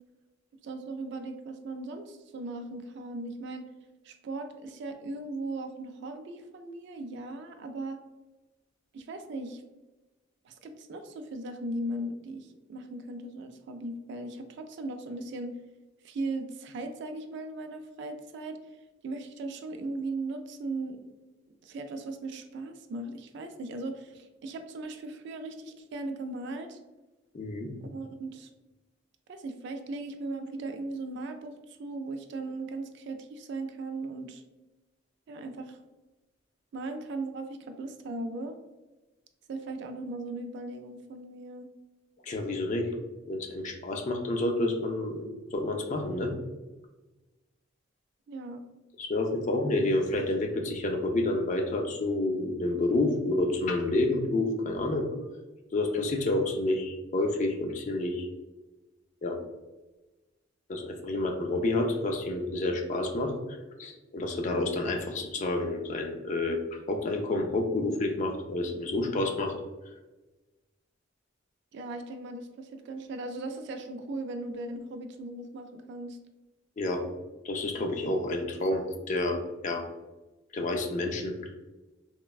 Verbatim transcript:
Sonst noch überlegt, was man sonst so machen kann. Ich meine, Sport ist ja irgendwo auch ein Hobby von mir, ja, aber ich weiß nicht, was gibt es noch so für Sachen, die man, die ich machen könnte, so als Hobby? Weil ich habe trotzdem noch so ein bisschen viel Zeit, sage ich mal, in meiner Freizeit. Die möchte ich dann schon irgendwie nutzen für etwas, was mir Spaß macht. Ich weiß nicht. Also ich habe zum Beispiel früher richtig gerne gemalt Mhm. und weiß nicht, vielleicht lege ich mir mal wieder irgendwie so ein Malbuch zu, wo ich dann ganz kreativ sein kann und ja, einfach malen kann, worauf ich gerade Lust habe. Das ist ja vielleicht auch nochmal so eine Überlegung von mir. Tja, wieso nicht? Wenn es einem Spaß macht, dann sollte es man, sollte man es machen, ne? Ja, Das wäre auf jeden Fall auch eine Idee. Und vielleicht entwickelt sich ja nochmal wieder weiter zu einem Beruf oder zu einem Nebenberuf, keine Ahnung. Sowas passiert ja auch ziemlich häufig und ziemlich, ja, dass einfach jemand ein Hobby hat, was ihm sehr Spaß macht und dass er daraus dann einfach sozusagen sein äh, Haupteinkommen hauptberuflich macht, weil es ihm so Spaß macht. ja, ich denke mal, das passiert ganz schnell. Also das ist ja schon cool, wenn du dein Hobby zum Beruf machen kannst. Ja, das ist, glaube ich, auch ein Traum der, ja, der meisten Menschen.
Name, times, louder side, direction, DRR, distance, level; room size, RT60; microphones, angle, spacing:
voice 1, 0.6-3.6 4.0-8.0 8.9-9.6 10.4-15.5 16.0-18.6 19.0-21.0 21.6-26.8 27.8-28.5 29.3-34.4 35.3-35.8 36.7-38.6 39.5-41.7 48.3-48.6 71.7-76.2, right 2 dB, 60° right, 6 dB, 0.3 m, -38 dB
voice 2, 27.3-27.7 42.2-42.9 43.2-46.3 49.0-55.1 55.7-58.3 59.2-59.4 60.7-63.3 63.8-69.5 76.8-77.0 77.4-79.4 79.6-79.8 80.5-81.3, left 2 dB, 40° left, 3 dB, 0.4 m, -29 dB
3.1 x 2.2 x 2.3 m, 1.1 s
head